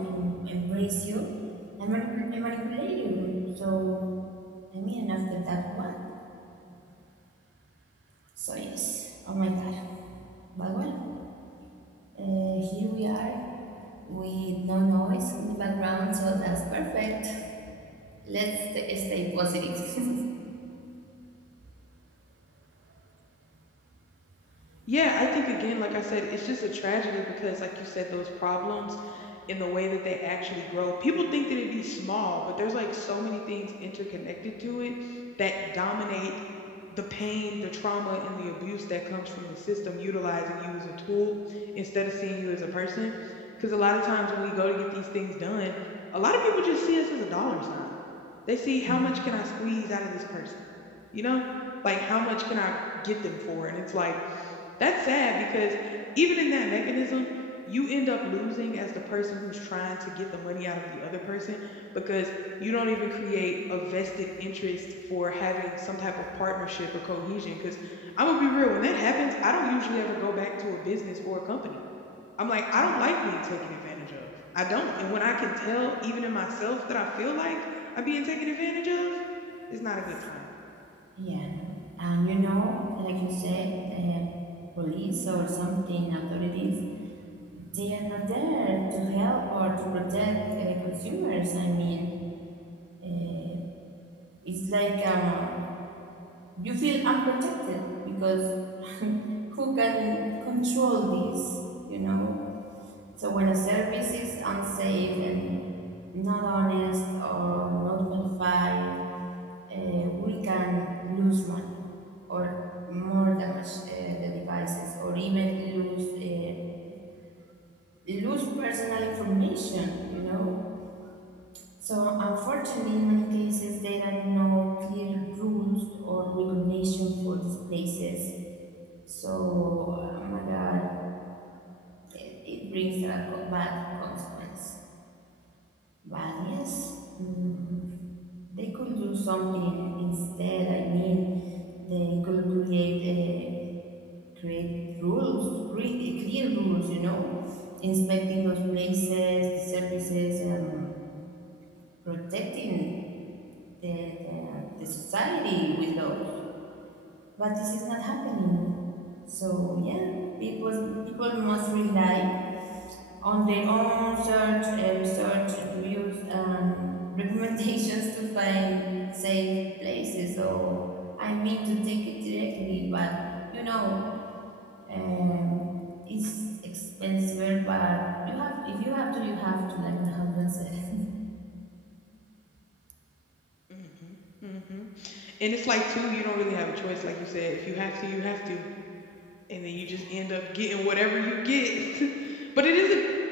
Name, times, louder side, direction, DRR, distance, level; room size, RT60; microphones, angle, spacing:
voice 1, 0.0-1.3 1.8-4.1 4.7-6.0 8.4-9.8 10.1-10.2 10.5-11.0 12.1-13.6 14.1-17.4 18.2-20.4 48.9-49.0 72.8-72.9 81.2-84.4 84.8-86.9 87.5-92.2 93.0-93.6 94.4-95.9 96.6-98.5 98.8-101.6 101.8-102.4 103.2-105.6 106.1-109.0 109.7-111.7 112.3-112.6 112.9-116.6 116.9-117.0 118.0-120.6 121.8-128.3 129.1-131.0 132.1-134.6 136.0-137.9 138.5-141.4 141.8-143.6 144.4-147.4 147.8-150.9 152.1-152.9 153.8-156.3 157.4-158.8 159.3-162.4 162.9-168.9 169.2-170.8 171.2-173.3 173.5-174.0 174.9-175.7 176.1-176.4 176.6-181.2 189.8-190.1, right 2 dB, 70° right, 5 dB, 0.6 m, -29 dB
voice 2, 24.9-36.3 36.9-45.7 46.1-47.9 48.5-50.5 51.1-51.4 51.8-52.8 53.0-54.5 54.8-57.3 57.7-62.3 62.6-64.8 65.1-71.8 72.4-77.6 78.0-79.2 79.7-80.5 160.6-160.7 183.7-184.2 184.4-188.7 189.5-193.0, left 3 dB, 40° left, 3 dB, 0.4 m, -29 dB
10.5 x 4.9 x 4.1 m, 2.8 s
head